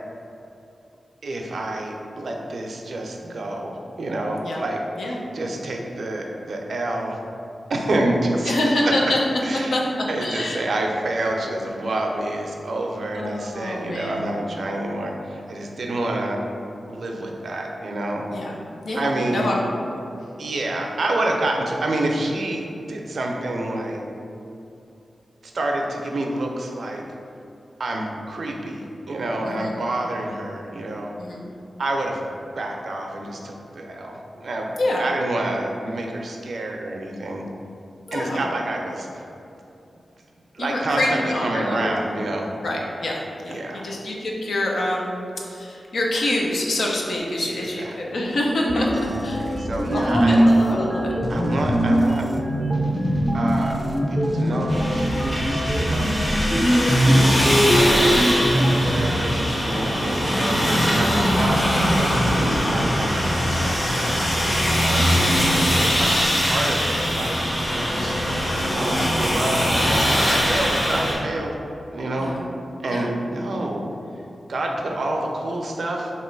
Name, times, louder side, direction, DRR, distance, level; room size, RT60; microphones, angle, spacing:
voice 1, 1.2-4.8 5.1-7.2 7.7-8.5 8.8-8.9 9.4-9.8 10.1-16.4 16.9-18.2 18.9-19.5 20.4-24.0 25.4-27.0 27.8-31.1 31.8-32.2 32.6-37.5 38.1-39.3 40.5-42.5 43.5-43.9 47.4-48.0 48.7-50.5 51.3-52.3 53.3-58.2 58.4-64.4 64.9-71.5 71.9-72.3 72.8-73.9 74.5-76.1, right 1 dB, 65° right, 1 dB, 0.5 m, -28 dB
voice 2, 8.5-9.2 9.7-10.6 13.1-14.3 18.3-18.6 18.8-19.6 29.4-29.7 31.2-31.4 34.8-35.0 38.1-38.5 40.6-41.9 42.6-48.9 49.2-49.5 49.9-51.1 62.4-62.6 65.8-65.9 72.2-72.4 72.9-73.0, left 1 dB, 80° left, -2 dB, 0.6 m, -26 dB
sound 1, 48.6-58.9, equal, 5° right, 0.4 m, -21 dB
sound 2, 54.7-71.1, equal, 35° left, 0.9 m, -22 dB
3.0 x 2.9 x 4.5 m, 2.7 s
wide cardioid pair, 110°, 0 cm